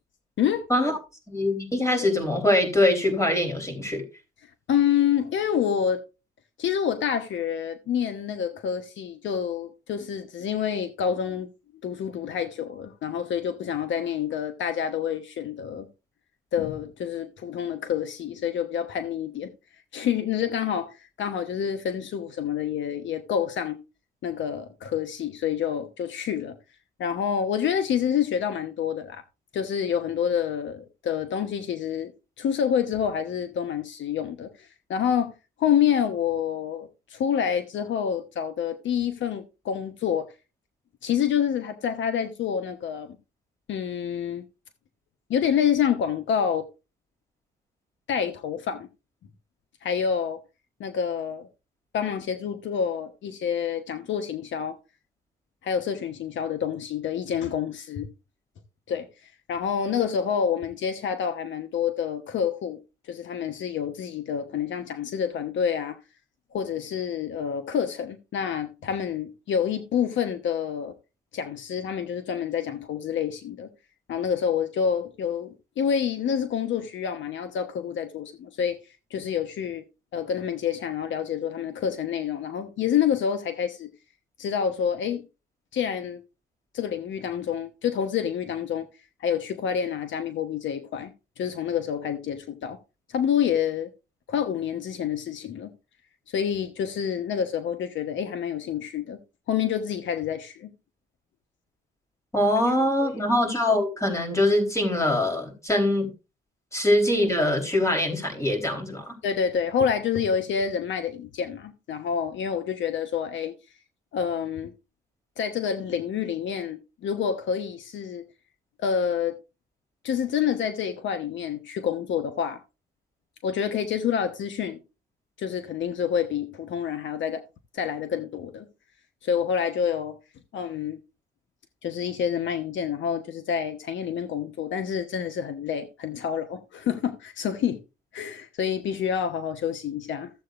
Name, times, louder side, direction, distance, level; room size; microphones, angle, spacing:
voice 1, 1.3-4.0 102.3-106.1 106.7-109.1, left 1 dB, 15° left, 3.7 m, -23 dB
voice 2, 4.7-6.0 6.6-11.5 11.8-15.9 16.5-19.5 19.9-23.8 24.2-26.6 27.0-29.2 29.5-32.1 32.4-35.3 35.6-40.3 41.0-43.2 43.7-44.4 45.3-46.7 48.1-48.9 49.8-50.4 50.8-51.5 51.9-54.8 55.6-58.1 58.9-59.1 59.5-62.8 63.1-66.0 66.5-70.9 71.3-73.7 74.1-78.8 79.1-79.8 80.1-83.9 84.4-85.2 85.7-86.2 86.7-88.9 89.2-91.1 91.4-92.8 93.1-93.9 94.3-95.7 96.3-99.2 99.5-100.7 103.0-103.1 109.2-113.5 114.1-114.7 115.4-118.2 118.8-119.3 120.0-122.6 123.4-124.8 125.4-127.4 127.7-128.7 129.2-130.2 130.5-131.0 131.8-137.8 138.1-140.3, left 8 dB, 70° left, 1.1 m, -27 dB
15.0 x 7.8 x 2.5 m
cardioid pair, 90°, 20 cm